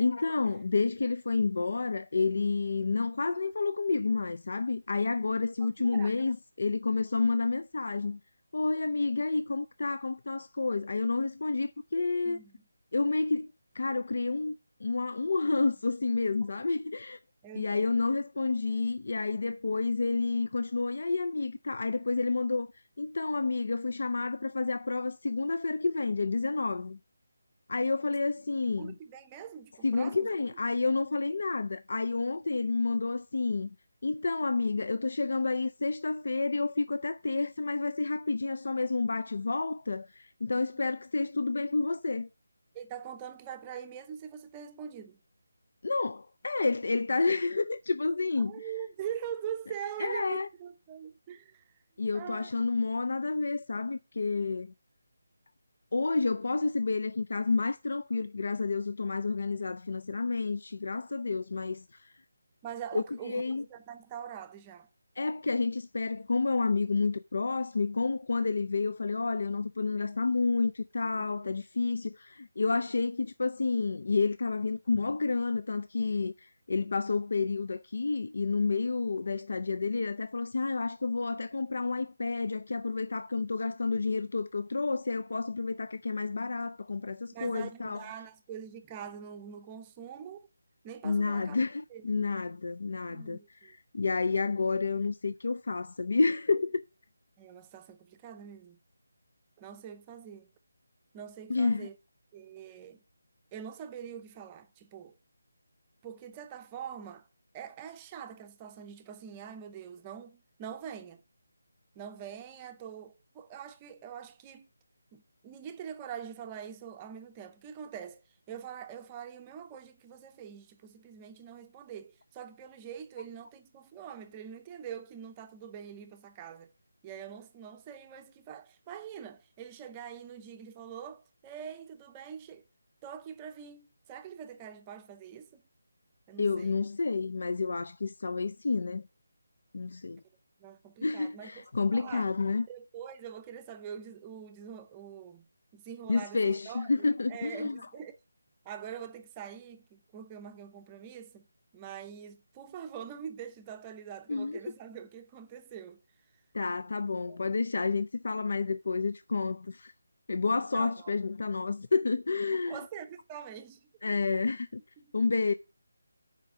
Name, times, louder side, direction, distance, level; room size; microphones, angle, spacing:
voice 1, 0.0-8.2 8.5-12.4 12.9-13.5 13.7-14.6 14.8-17.2 17.6-22.7 23.0-27.0 27.7-28.9 29.8-33.7 34.0-42.3 45.8-48.6 50.0-50.5 52.0-54.7 55.9-62.1 62.9-63.6 65.2-88.1 91.0-93.4 93.7-96.8 101.5-101.9 136.4-139.0 139.7-140.2 141.0-142.7 146.1-147.8 154.3-154.6 156.5-159.9 160.3-162.8 164.0-164.8 165.1-165.5, left 3 dB, 65° left, 0.4 m, -30 dB
voice 2, 5.6-6.2 12.2-12.6 17.4-17.9 28.6-30.3 42.7-45.2 48.4-51.7 52.1-52.5 62.6-63.4 63.7-64.9 71.2-71.3 83.9-84.0 87.3-90.5 90.8-91.6 91.9-92.3 93.1-93.8 97.4-98.8 99.6-100.5 101.1-102.0 102.3-103.0 103.5-105.2 106.0-107.3 107.5-111.2 112.0-114.7 115.1-118.2 118.5-126.7 127.0-132.6 133.0-135.6 136.3-136.8 140.6-141.6 141.9-142.2 142.7-145.5 145.7-148.2 148.6-151.5 151.7-156.0 157.3-157.4 160.7-161.1 162.5-163.9 165.0-165.1, right 8 dB, 20° right, 0.6 m, -44 dB
6.5 x 5.0 x 6.4 m
figure-of-eight pair, 165°, 0 cm